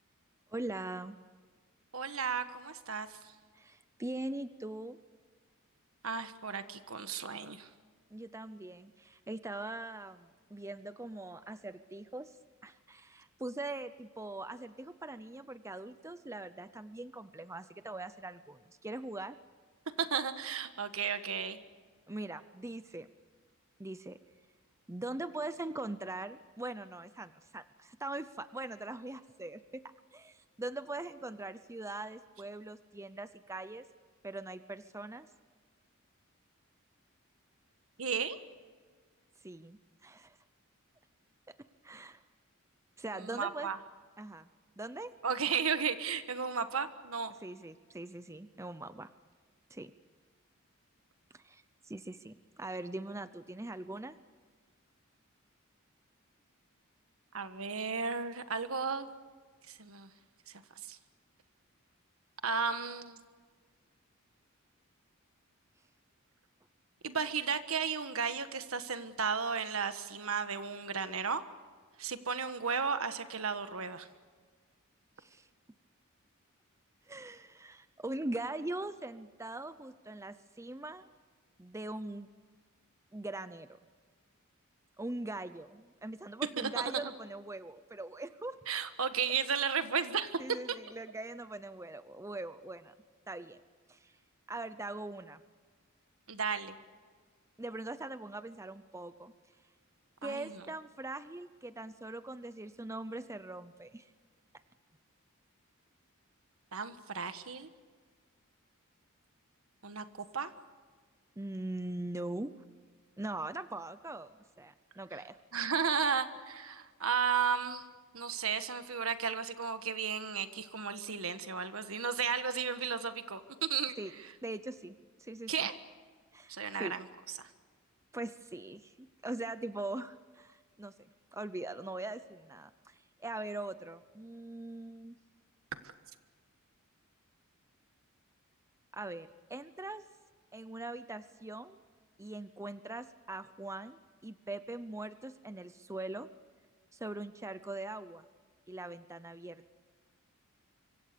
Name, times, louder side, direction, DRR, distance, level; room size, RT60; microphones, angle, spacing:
voice 1, 0.5-1.2 3.5-5.0 8.1-12.3 12.6-19.4 22.1-23.1 23.8-24.2 24.9-29.8 30.1-33.8 34.2-35.3 39.4-40.4 41.8-42.2 43.0-43.7 44.2-44.5 44.8-45.1 47.4-49.1 49.7-49.9 51.3-54.2 75.2-75.5 77.1-81.1 81.6-82.3 83.1-83.8 85.0-88.6 90.4-92.9 93.3-93.6 93.9-94.1 94.5-95.4 97.6-99.3 100.2-104.1 111.4-112.5 113.2-115.4 124.0-124.1 124.4-125.7 126.3-127.0 128.1-130.9 131.3-135.1 138.9-140.0 140.5-141.8 142.2-146.3 146.9-148.3 148.7-149.7, right 2 dB, 15° right, 12 dB, 0.7 m, -42 dB
voice 2, 1.9-3.2 6.0-7.7 20.0-21.6 38.0-38.4 43.1-43.8 45.2-47.3 57.3-59.1 59.7-60.1 60.5-60.6 60.9-61.0 62.4-63.2 67.0-71.4 72.0-74.1 86.6-86.7 88.7-90.4 96.3-96.7 100.2-100.5 106.7-107.7 109.8-110.0 110.3-110.5 115.5-117.9 118.1-124.0 125.5-125.7 126.5-127.0, right 6 dB, 75° right, 10 dB, 1.5 m, -34 dB
25.5 x 24.5 x 6.9 m, 1.5 s
head